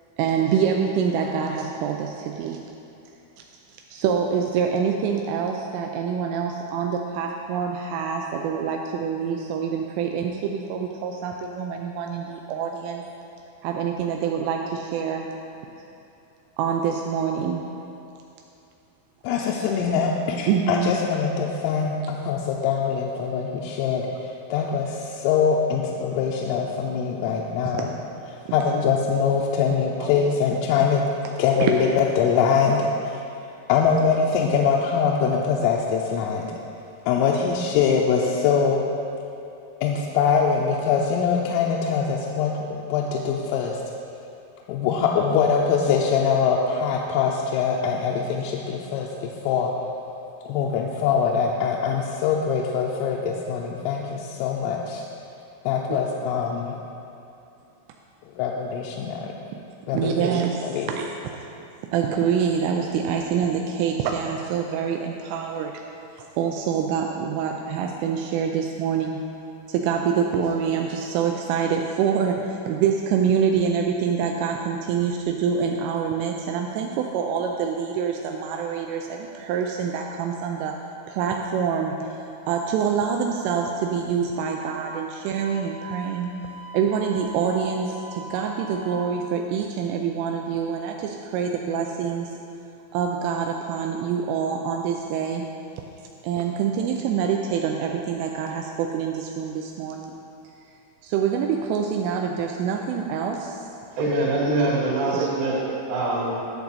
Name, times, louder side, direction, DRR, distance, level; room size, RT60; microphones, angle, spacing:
voice 1, 0.2-2.6 3.9-13.0 13.6-15.3 16.6-17.6 20.5-21.0 28.5-28.6 30.0-30.1 31.6-31.7 55.9-56.0 59.9-60.6 60.9-61.1 61.9-65.7 66.4-69.2 69.7-80.8 81.1-82.1 82.5-86.3 86.7-92.3 92.9-95.5 96.2-100.2 101.0-103.6 105.1-105.3, right 7 dB, 85° right, 2 dB, 3.0 m, -26 dB
voice 2, 19.2-27.9 28.3-31.0 31.4-32.9 33.7-36.5 37.1-38.8 39.8-43.8 44.7-49.7 50.5-55.0 55.7-56.7 58.4-59.3 59.9-60.3 60.6-60.9, left 6 dB, 85° left, -2 dB, 3.2 m, -23 dB
Wind instrument woodwind instrument, 85.4-89.1, right 1 dB, 40° left, 1.3 m, -41 dB
voice 3, 104.0-105.6 105.9-106.3, right 2 dB, 55° right, -6 dB, 3.6 m, -23 dB
11.5 x 7.0 x 4.1 m, 2.7 s
omnidirectional pair, 5.8 m